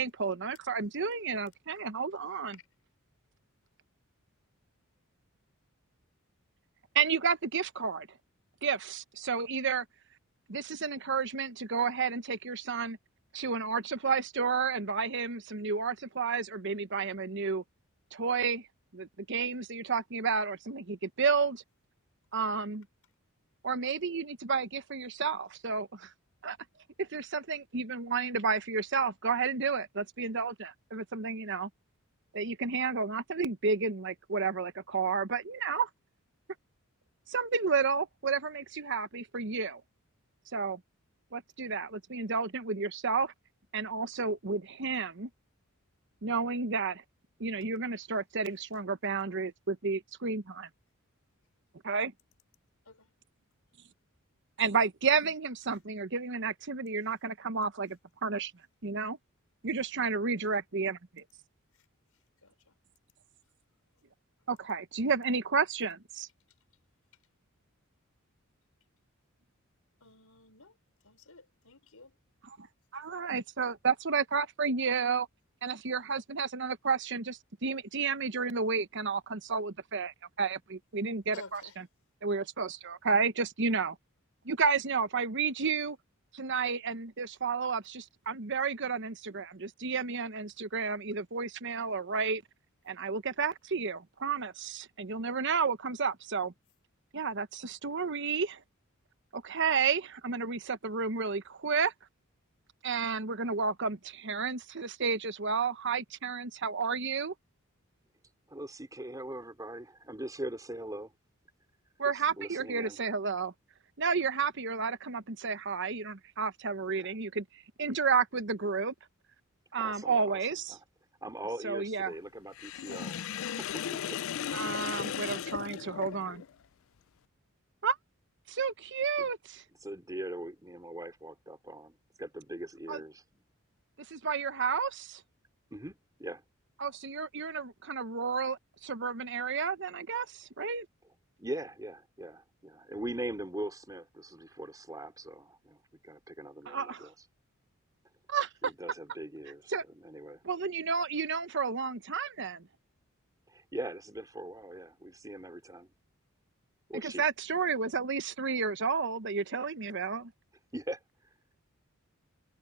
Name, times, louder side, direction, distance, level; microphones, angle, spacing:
voice 1, 0.0-2.6 6.9-8.1 8.6-9.8 10.5-13.0 13.3-17.6 18.1-18.6 18.9-21.6 22.3-22.8 23.6-26.1 26.4-26.6 27.0-31.7 32.3-35.9 37.3-39.8 40.5-40.8 41.3-43.3 43.7-45.3 46.2-47.0 47.4-50.7 51.8-52.1 54.6-58.5 58.8-59.2 59.6-61.2 64.5-66.3 72.6-72.7 72.9-75.3 75.6-81.3 82.2-84.0 84.4-86.0 86.3-92.4 92.9-96.5 97.1-98.6 99.3-101.9 102.8-107.3 112.0-113.5 114.0-117.4 117.8-118.9 119.7-120.8 121.6-122.1 124.5-126.4 127.8-128.0 128.5-129.6 132.9-133.0 134.1-135.2 136.8-140.9 146.7-147.1 148.3-148.5 149.7-149.8 150.4-152.7 156.9-160.3, right 5 dB, 55° right, 1.0 m, -31 dB
voice 2, 62.1-62.8 70.0-70.8 71.0-72.2 81.3-81.8, left 3 dB, 85° left, 5.3 m, -52 dB
voice 3, 108.5-111.1 112.0-113.0 116.8-117.1 119.8-120.4 121.2-124.2 124.8-125.0 129.2-129.3 129.8-133.4 135.7-136.4 141.4-147.1 148.6-150.4 153.5-155.9 156.9-157.2 160.7-161.0, right 1 dB, 15° right, 4.7 m, -41 dB
Sink (filling or washing), 122.5-126.5, left 9 dB, 65° left, 0.4 m, -36 dB
head